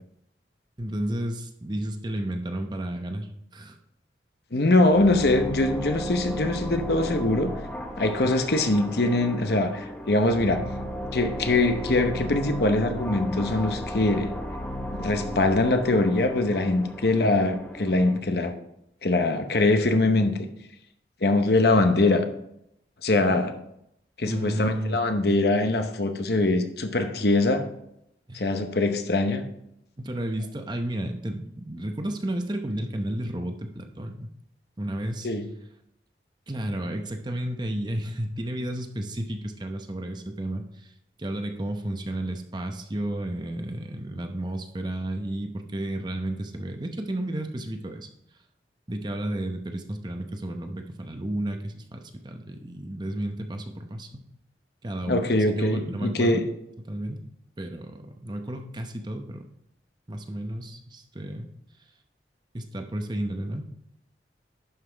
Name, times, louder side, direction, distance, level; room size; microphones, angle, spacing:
voice 1, 0.8-3.8 24.2-25.0 28.3-28.4 30.0-34.3 34.8-35.3 36.5-40.9 41.2-48.1 48.9-54.2 54.8-56.4 56.9-57.2 57.6-59.5 60.1-61.4 62.5-63.7, right 1 dB, 25° right, 0.8 m, -32 dB
voice 2, 4.5-7.5 8.0-10.7 11.1-14.3 15.0-18.5 19.0-20.4 21.2-22.2 23.0-23.5 24.2-27.6 28.3-29.4 35.2-35.5 55.1-56.5, left 2 dB, 60° left, 0.9 m, -23 dB
sound 1, 4.9-18.2, equal, 5° left, 0.9 m, -35 dB
11.0 x 5.8 x 3.4 m
head